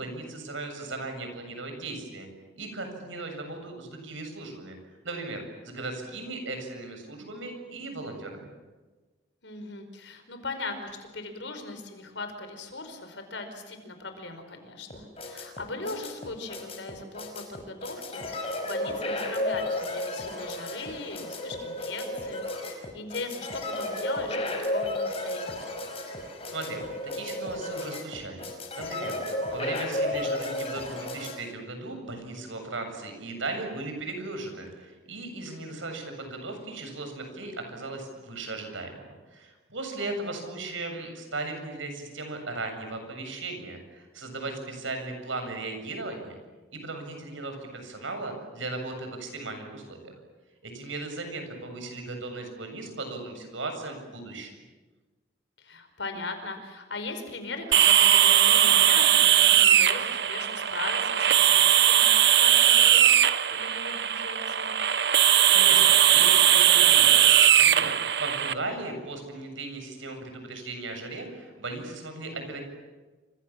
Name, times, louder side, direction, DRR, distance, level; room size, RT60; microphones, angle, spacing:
voice 1, 0.0-2.3 2.6-4.8 5.0-8.5 26.4-39.0 39.3-46.4 46.7-50.1 50.6-54.5 65.5-67.3 67.6-72.6, right 2 dB, 90° right, 5 dB, 7.5 m, -37 dB
voice 2, 9.4-25.7 35.3-35.8 40.0-40.5 55.6-64.7, left 3 dB, 70° left, 7 dB, 5.2 m, -39 dB
sound 1, 14.9-31.3, left 1 dB, 30° left, 5.4 m, -33 dB
sound 2, 57.7-68.5, right 11 dB, 60° right, 0.9 m, -19 dB
29.0 x 26.5 x 7.4 m, 1.3 s
head